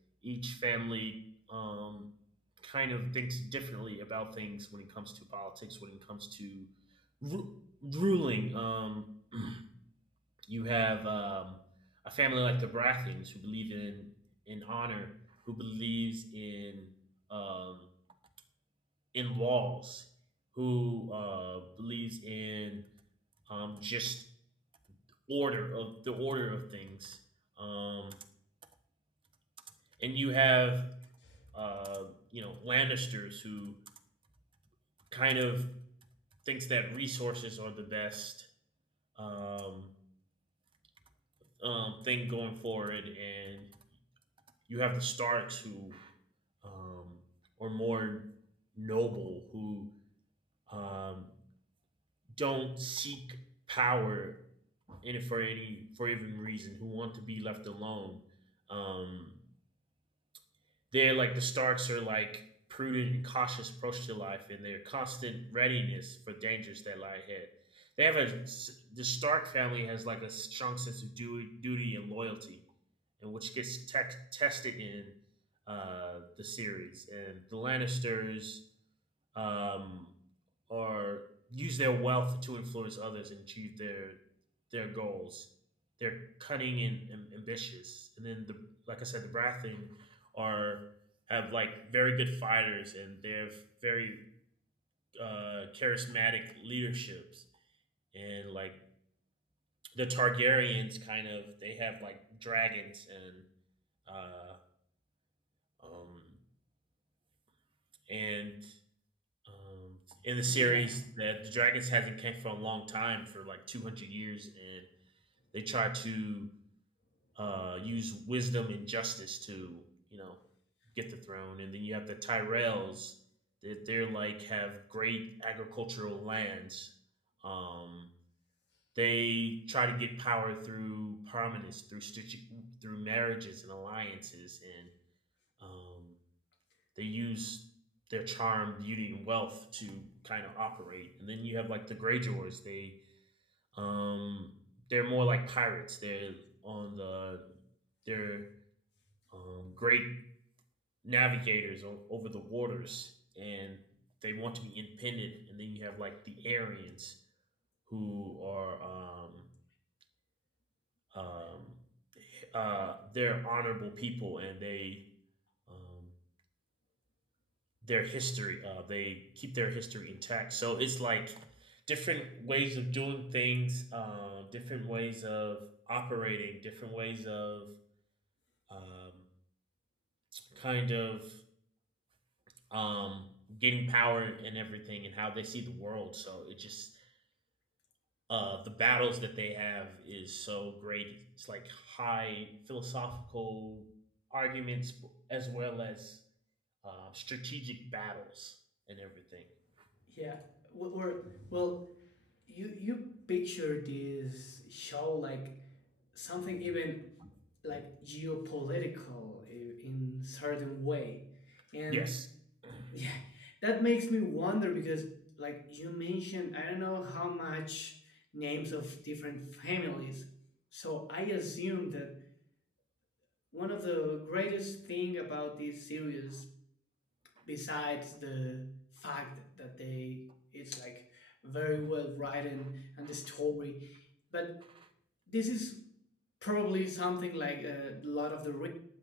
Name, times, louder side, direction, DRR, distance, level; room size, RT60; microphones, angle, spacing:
voice 1, 0.2-1.2 1.5-2.1 2.6-6.7 7.2-7.5 7.8-9.1 9.3-9.6 10.5-11.6 12.0-14.1 14.5-15.1 15.5-16.9 17.3-17.9 19.1-20.0 20.6-22.8 23.5-24.2 25.3-27.2 27.6-28.2 30.0-30.9 31.5-33.8 35.1-35.7 36.5-38.5 39.2-39.9 41.6-43.7 44.7-46.1 46.6-47.2 47.6-48.2 48.8-49.9 50.7-51.3 52.4-53.4 53.7-54.4 54.9-58.2 58.7-59.3 60.9-62.4 62.7-67.5 67.7-72.6 73.2-75.1 75.7-78.6 79.3-80.1 80.7-81.2 81.5-84.2 84.7-85.5 86.0-88.6 88.9-90.1 90.3-90.8 91.3-94.2 95.1-97.4 98.1-98.8 99.9-103.5 104.1-104.6 105.8-106.4 108.1-108.7 109.4-114.9 115.5-116.5 117.4-119.8 120.1-120.4 121.0-123.1 123.6-126.9 127.4-128.1 129.0-134.9 135.6-136.1 137.0-137.6 138.1-143.0 143.7-144.5 144.9-147.4 148.1-148.4 149.3-150.2 151.0-153.1 153.4-153.8 154.2-157.1 157.9-159.4 161.1-161.7 162.2-165.0 165.7-166.1 167.8-177.7 178.7-179.2 180.3-181.4 182.7-186.9 188.3-193.8 194.3-196.2 196.8-198.5 198.9-199.4 207.7-207.8 211.9-212.3 212.6-212.9 233.0-233.2, right 3 dB, 30° right, 8 dB, 1.2 m, -36 dB
voice 2, 110.5-110.8 200.1-200.4 200.7-201.9 202.5-205.7 206.2-207.1 207.6-212.0 212.9-215.1 215.4-217.9 218.3-220.3 220.7-222.2 223.5-226.5 227.5-230.2 230.5-234.0 234.3-234.6 235.3-235.8 236.4-238.7, left 2 dB, 80° left, 3 dB, 2.7 m, -37 dB
18.5 x 9.3 x 3.9 m, 0.66 s
head